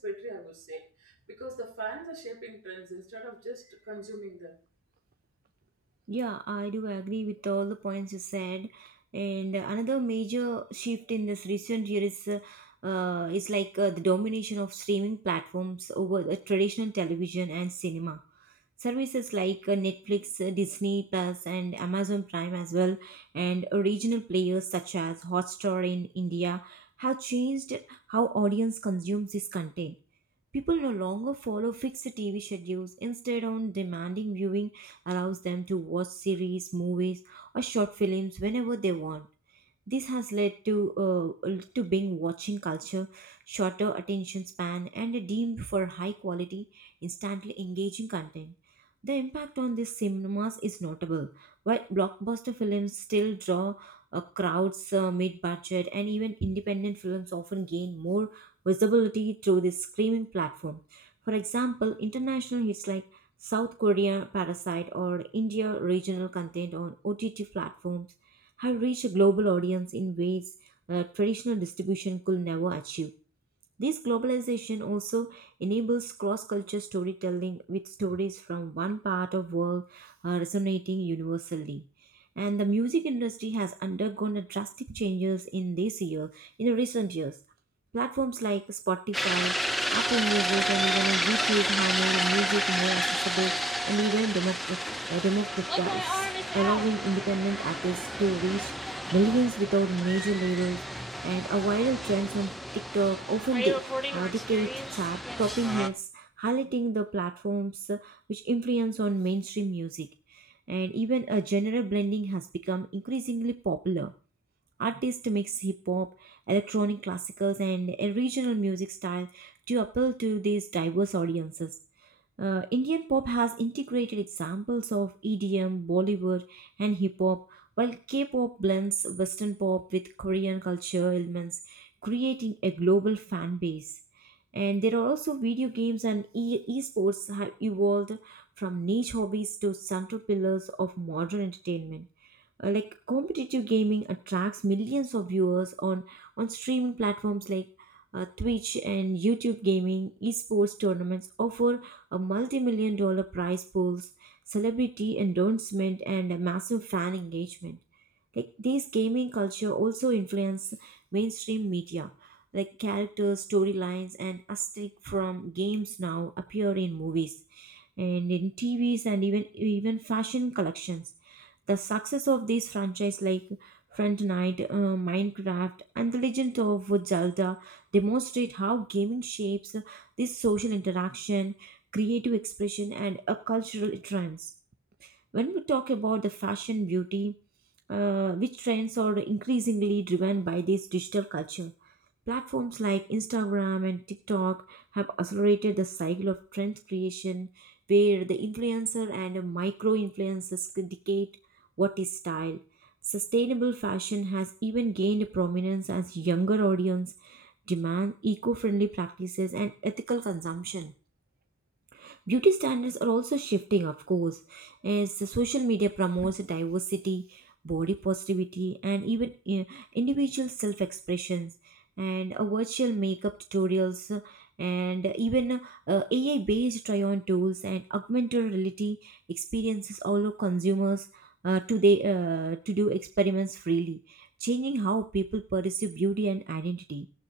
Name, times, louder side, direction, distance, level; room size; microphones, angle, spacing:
voice 1, 0.0-4.6, right 2 dB, 75° right, 2.6 m, -40 dB
voice 2, 6.1-18.5 18.8-29.9 30.5-39.3 39.9-48.5 49.0-68.1 68.4-70.4 70.9-73.1 73.8-87.4 87.9-96.3 96.5-102.6 102.9-114.1 114.8-121.7 122.0-157.8 158.3-184.5 185.0-187.4 187.9-191.9 192.3-201.3 201.8-210.9 211.9-237.1, right 3 dB, 45° right, 0.5 m, -29 dB
sound 1, 89.1-105.9, equal, ahead, 0.7 m, -31 dB
17.0 x 11.5 x 2.8 m
head